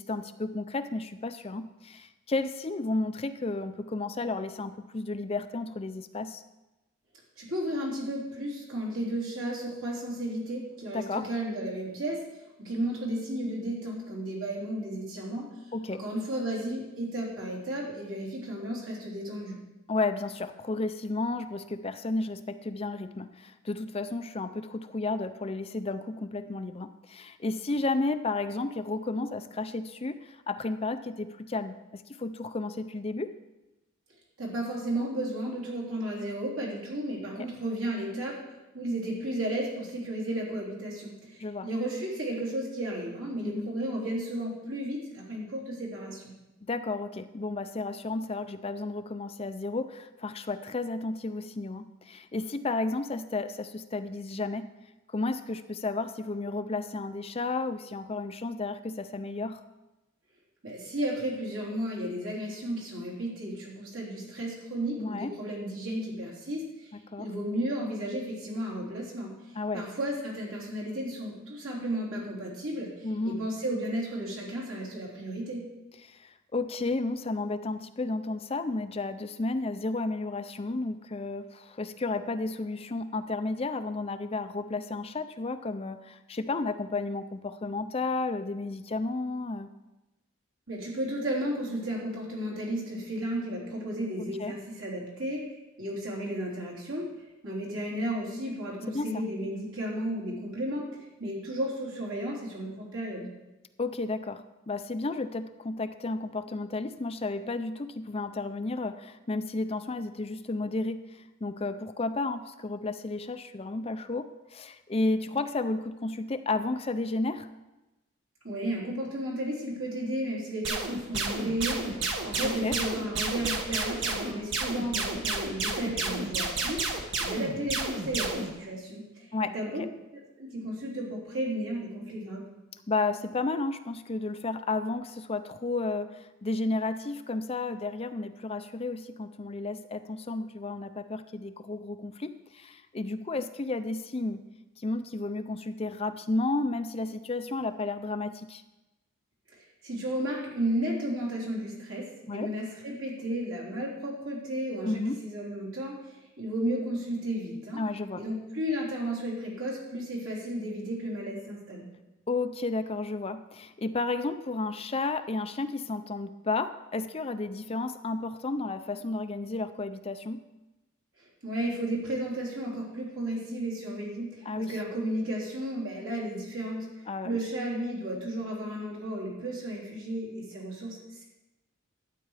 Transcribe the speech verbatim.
un petit peu concrète, mais je suis pas sûre, hein. Quels signes vont montrer qu'on peut commencer à leur laisser un peu plus de liberté entre les espaces? Tu peux ouvrir un petit peu plus quand les deux chats se croisent sans s'éviter, qu'ils restent D'accord. calmes dans la même pièce ou qu'ils montrent des signes de détente comme des bâillements ou des étirements. Encore une OK. fois, vas-y étape par étape et vérifie que l'ambiance reste détendue. Ouais, bien sûr, progressivement, je brusque personne et je respecte bien le rythme. De toute façon, je suis un peu trop trouillarde pour les laisser d'un coup complètement libres, hein. Et si jamais, par exemple, ils recommencent à se cracher dessus après une période qui était plus calme, est-ce qu'il faut tout recommencer depuis le début? T'as pas forcément besoin de tout reprendre à zéro, pas du tout, mais par contre, OK, reviens à l'étape où ils étaient plus à l'aise pour sécuriser la cohabitation. je Les vois. rechutes, c'est quelque chose qui arrive, hein, mais les progrès reviennent souvent plus vite après une courte séparation. D'accord, OK. Bon, bah, c'est rassurant de savoir que j'ai pas besoin de recommencer à zéro. Il va falloir que je sois très attentive aux signaux, hein. Et si, par exemple, ça sta ça se stabilise jamais, comment est-ce que je peux savoir s'il vaut mieux replacer un des chats ou s'il y a encore une chance derrière que ça s'améliore? Bah, si après plusieurs mois, il y a des agressions qui sont répétées, tu constates du stress chronique ou des Ouais, problèmes d'hygiène qui persistent, il d'accord. vaut mieux envisager effectivement un remplacement. Ah ouais. Parfois, certaines personnalités ne sont tout simplement pas compatibles et Mmh. penser au bien-être de chacun, ça reste la priorité. OK, bon, ça m'embête un petit peu d'entendre ça. On est déjà à deux semaines, il y a zéro amélioration, donc heu, est-ce qu'il y aurait pas des solutions intermédiaires avant d'en arriver à replacer un chat, tu vois? Comme, heu, je sais pas, un accompagnement comportemental, des médicaments, heu? Mais tu peux totalement consulter un comportementaliste félin qui va te proposer des OK, exercices adaptés et observer les interactions. Un vétérinaire aussi pourra te c'est bien conseiller ça. des médicaments ou des compléments, mais toujours sous surveillance et sur une courte période. OK, d'accord. Bah, c'est bien, je vais peut-être contacter un comportementaliste. Moi, je savais pas du tout qu'il pouvait intervenir, heu, même si les tensions, elles étaient juste modérées. Donc heu, pourquoi pas, hein, parce que replacer les chats, je suis vraiment pas chaud. Et tu crois que ça vaut le coup de consulter avant que ça dégénère? Oui, un comportementaliste, il peut t'aider, même si les personnes sont isolées. En fait, le fait OK. d'avoir un regard extérieur, ça permet souvent de repérer les détails qui ne voient plus et d'adapter les conseils à ta situation. Ouais, T'as beaucoup OK. de personnes qui consultent pour prévenir les conflits graves. Bah, c'est pas mal, hein, je pense que de le faire avant que ce soit trop, heu, dégénératif comme ça, heu, derrière on est plus rassuré aussi quand on les laisse être ensemble, tu vois? On n'a pas peur qu'il y ait des gros, gros conflits. Et du coup, est-ce qu'il y a des signes qui montrent qu'il vaut mieux consulter rapidement, même si la situation elle a pas l'air dramatique? Si tu remarques une nette augmentation du stress, des Ouais. menaces répétées, de la malpropreté ou un chat qui Mmh. s'isole longtemps, il vaut mieux consulter vite, Ah hein. ouais, je Et vois. donc, plus l'intervention est précoce, plus c'est facile d'éviter que le malaise s'installe. OK, d'accord, je vois. Et par exemple, pour un chat et un chien qui s'entendent pas, est-ce qu'il y aura des différences importantes dans la façon d'organiser leur cohabitation? Ouais, il faut des présentations encore plus progressives et surveillées, Ah parce que oui. leur communication, ben là, elle est différente. Ah bah Le oui. chat, lui, doit toujours avoir un endroit où il peut se réfugier et ses ressources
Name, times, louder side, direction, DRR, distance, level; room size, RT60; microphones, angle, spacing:
voice 1, 0.0-6.4 10.9-11.2 15.7-16.0 19.9-33.3 37.4-37.5 41.4-41.7 43.4-43.7 46.6-54.7 55.1-59.6 65.0-65.4 67.1-67.3 69.6-69.8 73.0-73.4 76.0-89.7 94.2-94.5 98.9-99.2 103.8-117.5 122.4-122.8 129.3-129.9 132.9-144.4 144.8-148.6 152.3-152.5 154.8-155.2 157.8-158.2 162.3-170.4 174.5-174.7 177.1-177.4, left 3 dB, 30° left, 10 dB, 0.5 m, -32 dB
voice 2, 7.4-12.2 12.6-15.5 15.9-19.6 34.4-38.4 38.7-46.3 60.6-66.9 67.2-69.3 69.7-75.6 90.7-95.4 95.8-97.1 97.4-103.3 118.4-129.3 129.5-129.8 130.1-132.4 149.5-157.8 158.2-161.8 171.2-181.3, right 1 dB, 80° right, -4 dB, 3.6 m, -33 dB
sound 1, 120.6-128.5, right 3 dB, 60° right, 1.6 m, -31 dB
12.0 x 8.5 x 4.9 m, 1.0 s
head